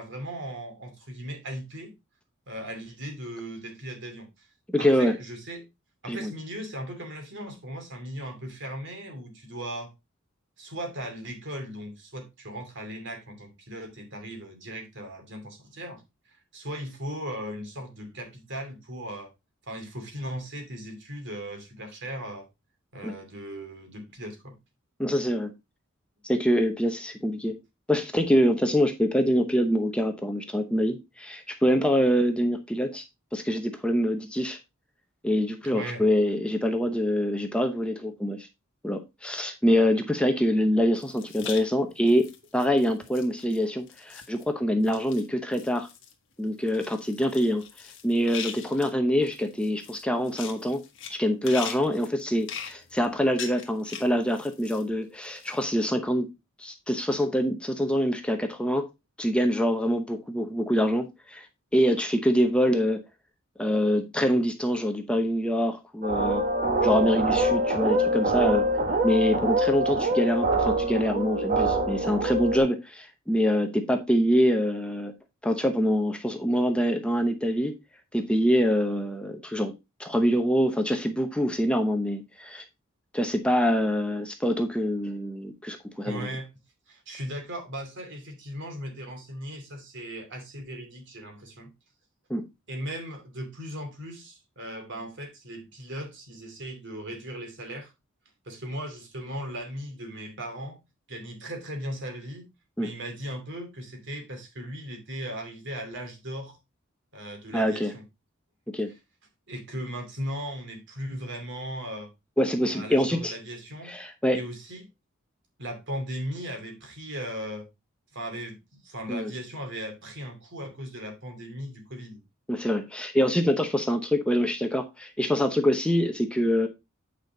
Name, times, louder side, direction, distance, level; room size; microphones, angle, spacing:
voice 1, 0.0-1.9 2.5-4.5 4.8-5.6 6.0-9.9 10.6-16.0 16.3-19.3 19.7-22.5 22.9-24.6 35.7-36.1 86.0-86.5 86.9-91.7 92.7-97.9 98.4-100.8 101.1-102.4 102.8-106.6 107.1-108.0 109.5-112.1 112.7-113.9 114.3-114.9 115.6-117.7 118.1-122.2, equal, 60° right, 2.7 m, -37 dB
voice 2, 4.7-5.2 6.1-6.3 23.0-23.1 25.0-25.5 26.2-27.6 27.9-33.0 33.3-34.6 35.2-38.5 38.8-45.9 46.4-47.6 48.0-50.8 51.1-56.3 56.6-58.9 59.2-61.5 61.7-63.0 63.6-66.5 66.8-68.7 69.0-75.2 75.4-77.8 78.1-79.7 80.0-82.6 83.1-86.3 92.3-92.5 102.8-102.9 107.5-107.9 108.7-108.9 112.4-113.3 113.8-114.4 119.1-119.3 122.5-126.7, equal, 5° left, 0.8 m, -25 dB
sound 1, 41.0-41.6 41.9-43.6 43.9-44.4 44.8-45.3 45.5-46.1 46.7-48.9 49.2-51.2 51.4-54.8 55.1-55.6, left 8 dB, 60° left, 1.4 m, -41 dB
sound 2, 66.0-72.6, right 1 dB, 40° right, 1.4 m, -25 dB
9.0 x 5.0 x 3.8 m
head